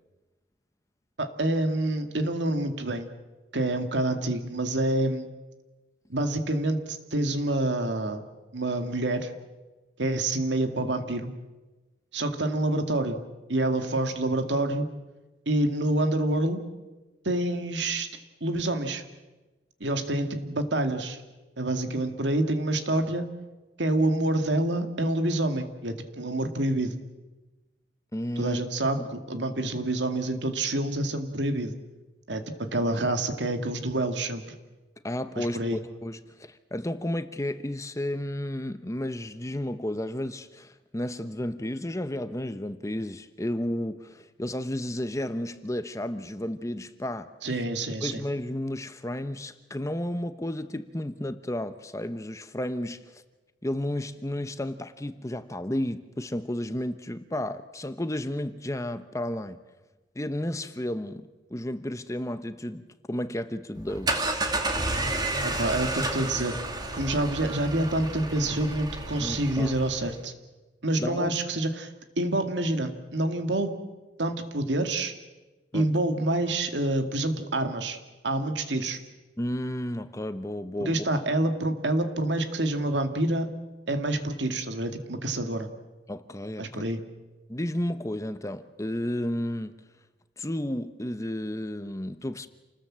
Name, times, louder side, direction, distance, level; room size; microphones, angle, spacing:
voice 1, 1.2-3.1 3.5-5.3 6.1-8.2 8.5-9.3 10.0-11.3 12.1-13.2 13.5-14.9 15.5-16.6 17.2-18.1 18.4-19.0 19.8-21.2 21.6-23.3 23.8-26.9 28.4-31.7 32.3-34.4 35.4-35.8 47.4-48.2 65.4-66.6 66.9-70.3 70.8-71.9 72.2-73.7 74.2-75.1 75.7-78.0 78.2-79.0 80.9-83.5 83.9-85.7 86.6-87.0, right 1 dB, 70° right, 2.2 m, -27 dB
voice 2, 28.1-28.6 35.0-47.3 48.0-53.2 53.6-59.6 60.1-64.2 69.2-69.7 71.0-71.3 75.7-75.9 79.4-81.1 86.1-86.8 87.5-89.8 90.4-92.5, left 1 dB, 15° left, 0.9 m, -32 dB
sound 1, 63.7-70.1, right 2 dB, 20° right, 2.2 m, -31 dB
28.5 x 20.0 x 7.6 m
head